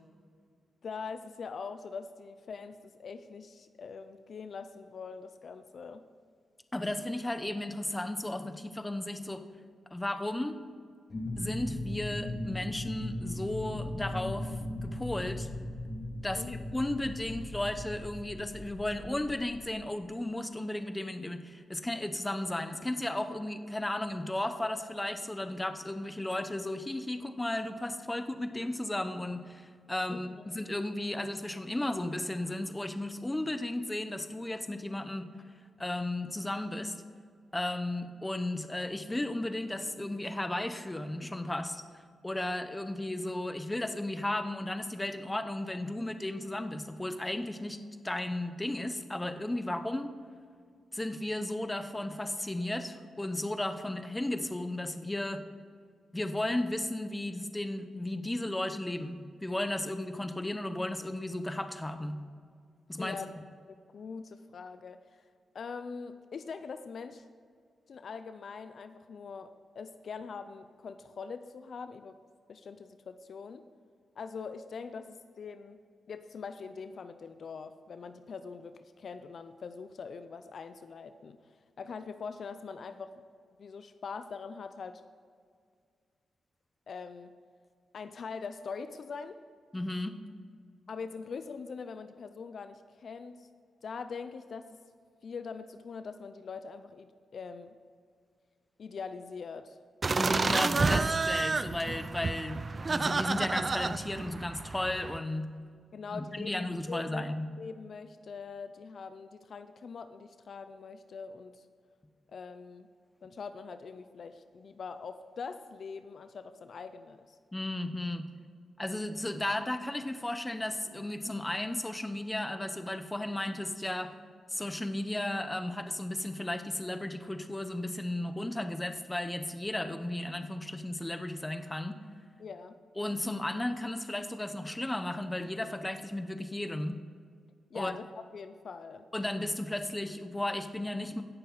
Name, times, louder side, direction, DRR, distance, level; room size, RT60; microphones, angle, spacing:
voice 1, 0.8-6.0 16.3-16.6 30.1-30.6 63.0-63.3 63.6-65.2 65.5-67.3 67.9-72.2 72.5-73.6 74.2-75.8 76.1-83.1 83.6-85.0 86.9-87.3 87.9-89.4 90.9-93.5 93.8-94.8 95.2-97.7 98.8-99.8 105.9-107.3 107.6-111.7 112.3-112.9 113.2-117.4 132.4-132.8 137.7-139.1, left 5 dB, 65° left, 10 dB, 0.5 m, -43 dB
voice 2, 6.7-9.4 9.9-10.6 11.4-15.5 16.2-35.3 35.8-37.0 37.5-47.8 48.0-50.2 50.9-55.4 56.1-62.2 62.9-63.2 89.7-90.2 100.1-105.5 106.1-107.5 117.5-118.3 118.8-124.2 124.5-132.0 133.0-137.0 137.7-138.0 139.1-141.2, left 1 dB, 15° left, 9 dB, 0.9 m, -34 dB
sound 1, 11.1-19.7, left 1 dB, 40° left, 2.5 m, -38 dB
sound 2, 100.0-105.2, right 4 dB, 40° right, 0.4 m, -30 dB
17.5 x 6.6 x 4.1 m, 2.1 s
cardioid pair, 70°, 0 cm